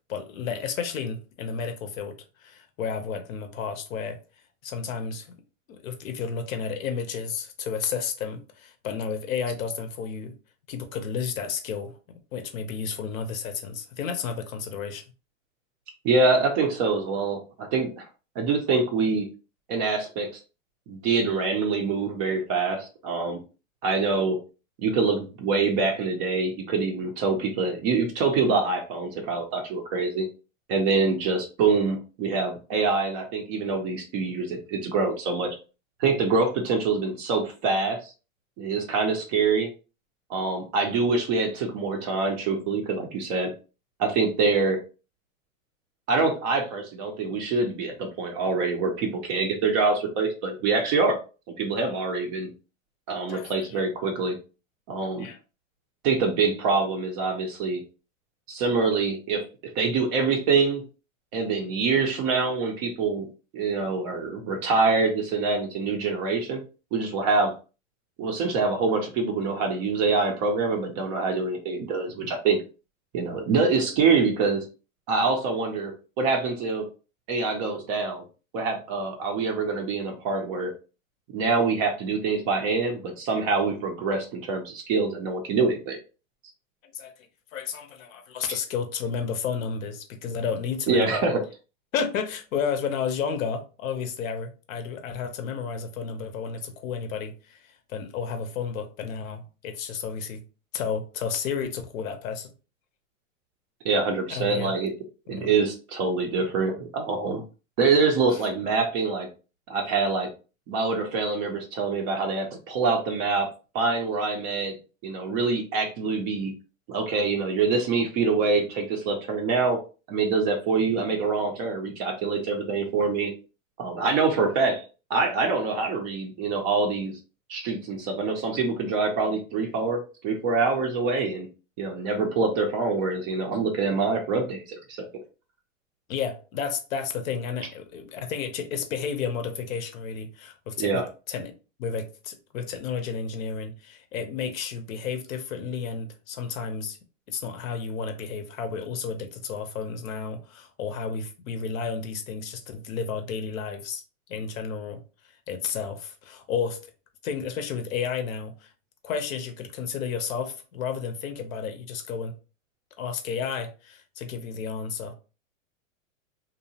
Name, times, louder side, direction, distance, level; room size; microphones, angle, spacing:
voice 1, 0.1-4.2 4.6-5.3 5.7-10.4 10.7-15.0 41.0-41.1 53.3-53.8 55.2-55.4 86.8-87.1 87.5-91.2 91.9-100.4 100.7-102.5 104.3-104.7 105.3-105.5 108.3-108.4 136.1-141.5 141.8-147.0 147.3-154.0 154.3-156.8 157.2-158.7 159.0-162.3 163.0-165.1, left 6 dB, 80° left, 0.7 m, -32 dB
voice 2, 16.0-18.0 18.4-19.3 19.7-20.4 20.9-23.4 23.8-24.4 24.8-30.3 30.7-35.6 36.0-38.1 38.6-39.7 40.3-43.5 44.0-44.8 46.1-51.2 51.6-52.5 53.1-54.4 54.9-55.3 56.0-57.8 58.5-60.8 61.3-63.3 63.5-66.6 66.9-67.5 68.2-72.6 73.1-74.7 75.1-75.9 76.2-76.8 77.3-78.2 78.5-80.7 81.3-86.0 90.9-91.5 103.8-104.9 105.3-107.4 107.8-109.3 109.7-110.3 110.7-113.5 113.7-114.7 115.0-116.5 116.9-119.8 120.1-123.3 123.8-124.8 125.1-127.2 127.5-131.5 131.8-135.1 140.8-141.1, right 4 dB, 30° right, 0.3 m, -25 dB
2.7 x 2.0 x 2.7 m
hypercardioid pair, 130°, 40 cm